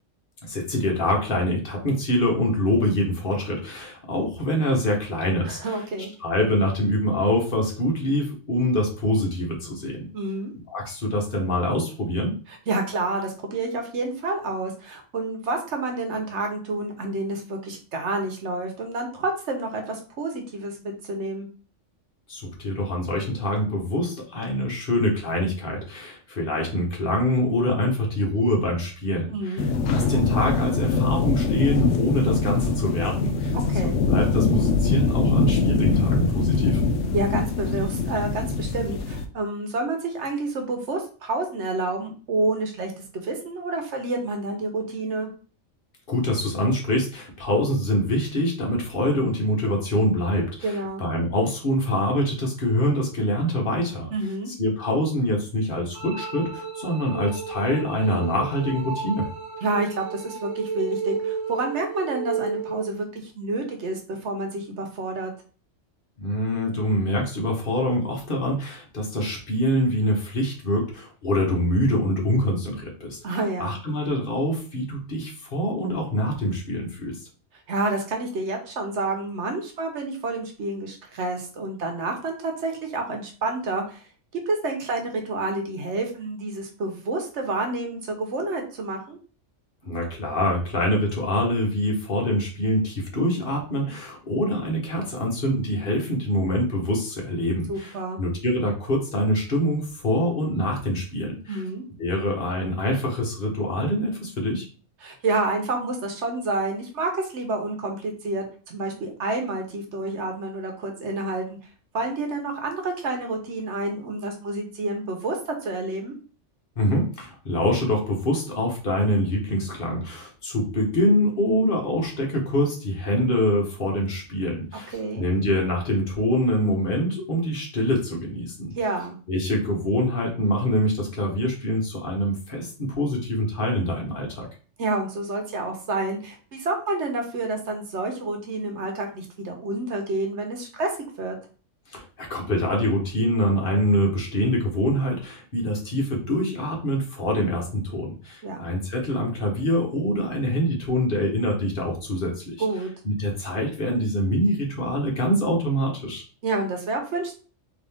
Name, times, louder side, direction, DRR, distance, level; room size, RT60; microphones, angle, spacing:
voice 1, 0.4-5.7 6.2-10.1 10.7-12.3 22.3-33.5 34.1-36.8 46.1-54.1 54.5-59.3 66.2-77.2 89.8-101.6 102.0-104.7 116.8-128.7 129.3-134.5 141.9-152.5 153.0-156.2, equal, 45° left, -1 dB, 1.4 m, -25 dB
voice 2, 5.4-6.1 10.1-10.5 12.5-21.5 29.3-29.7 33.7-34.0 37.1-45.3 50.6-51.0 54.1-54.5 59.6-65.3 73.2-73.7 77.7-84.0 84.5-89.2 97.7-98.2 101.5-101.8 105.0-111.6 111.9-115.4 115.6-116.1 124.9-125.3 128.8-129.2 134.8-140.9 141.2-141.3 148.4-148.6 152.6-152.9 156.4-157.3, right 2 dB, 70° right, 3 dB, 1.2 m, -29 dB
sound 1, 29.6-39.2, left 4 dB, 75° left, 0.9 m, -23 dB
sound 2, 55.9-62.9, right 6 dB, 10° right, 1.8 m, -32 dB
3.8 x 3.0 x 3.5 m, 0.38 s
omnidirectional pair, 1.3 m